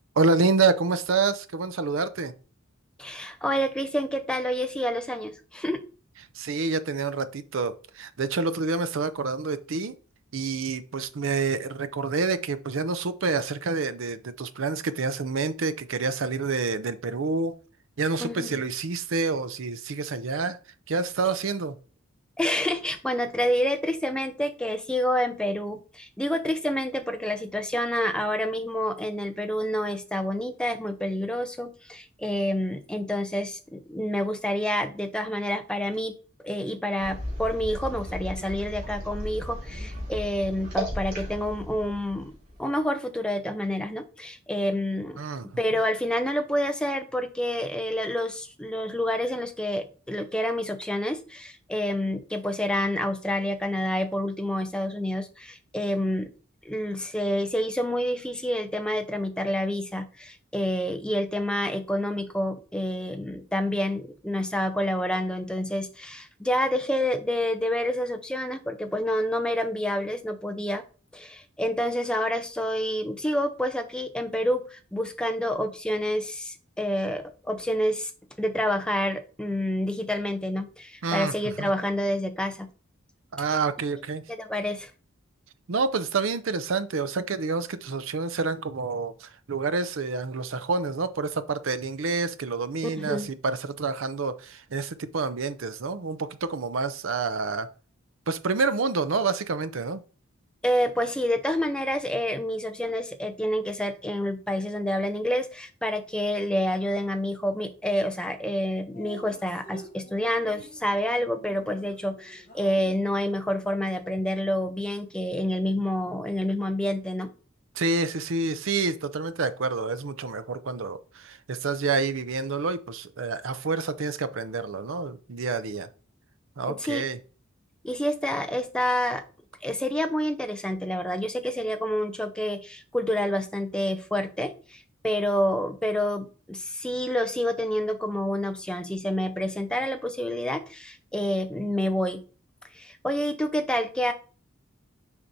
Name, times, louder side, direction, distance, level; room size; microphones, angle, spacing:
voice 1, 0.2-2.3 6.3-10.0 10.3-17.5 18.0-20.6 20.9-21.7 45.2-45.5 81.0-81.7 83.3-84.2 85.7-97.7 98.3-100.0 117.8-125.9 126.6-127.2, right 4 dB, 70° right, 0.5 m, -28 dB
voice 2, 3.0-5.8 18.2-18.5 22.4-36.1 36.4-42.3 42.6-45.2 45.6-56.3 56.6-70.8 71.1-78.1 78.4-82.7 84.4-84.9 93.0-93.3 100.6-117.3 126.7-127.0 127.8-129.2 129.6-142.2 142.7-144.1, equal, 5° left, 0.5 m, -28 dB
sound 1, 37.0-42.8, equal, 45° right, 2.9 m, -35 dB
Drip, 108.9-114.2, left 1 dB, 40° left, 2.1 m, -49 dB
7.1 x 5.0 x 2.6 m
head